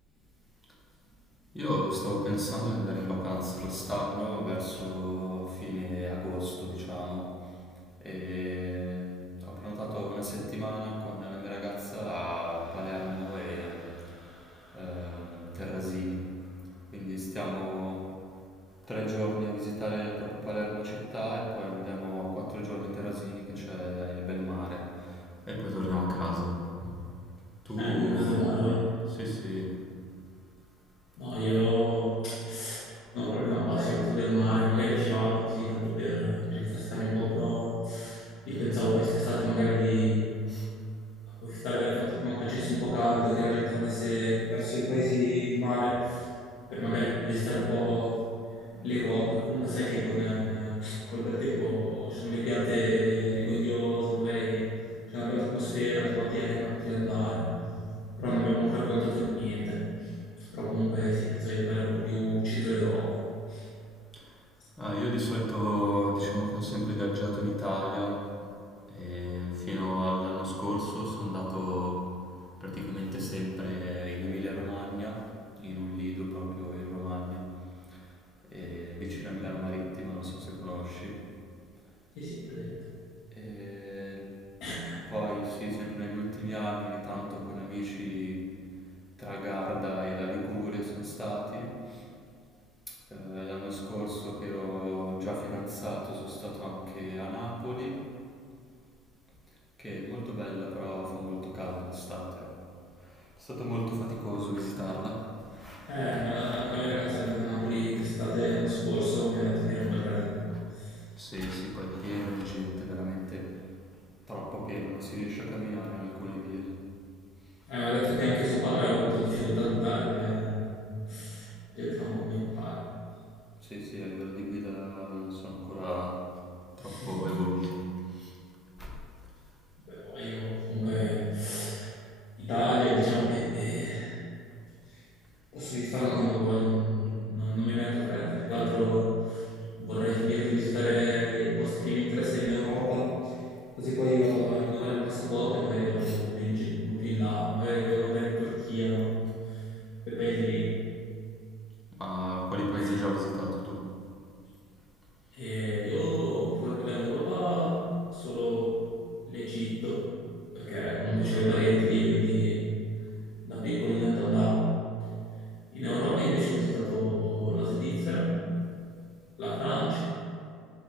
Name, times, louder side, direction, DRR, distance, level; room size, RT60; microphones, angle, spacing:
voice 1, 1.5-7.3 8.0-16.2 16.9-18.0 18.8-26.6 27.6-28.5 29.1-29.7 40.5-40.7 64.1-64.3 64.8-68.5 68.9-72.0 72.6-75.2 75.6-77.4 77.9-78.0 78.5-81.2 83.4-84.3 85.1-88.4 89.2-92.0 92.9-98.0 99.8-102.5 103.1-105.2 105.5-106.9 107.2-107.3 108.0-108.1 111.2-113.5 114.3-116.7 123.6-126.2 126.8-127.7 128.1-128.3 128.8-128.9 146.0-146.2 151.9-153.8, equal, 10° left, -4 dB, 1.4 m, -34 dB
voice 2, 27.8-28.7 31.2-32.8 33.1-40.3 41.4-46.3 46.7-48.1 48.8-54.7 55.1-60.1 60.5-63.0 63.5-63.6 79.1-79.3 82.1-82.8 84.6-85.0 105.9-110.4 110.7-110.9 117.7-120.8 121.1-122.8 126.8-127.3 129.9-131.9 132.4-134.2 134.9-135.0 135.5-139.5 139.8-143.4 143.7-149.2 149.5-149.6 150.1-150.8 152.8-152.9 155.3-157.7 158.1-158.7 159.2-160.0 160.5-162.7 163.4-164.7 165.7-168.3 169.4-170.0, equal, 65° left, -10 dB, 1.5 m, -29 dB
10.0 x 3.6 x 2.9 m, 2.3 s
cardioid pair, 130°, 0 cm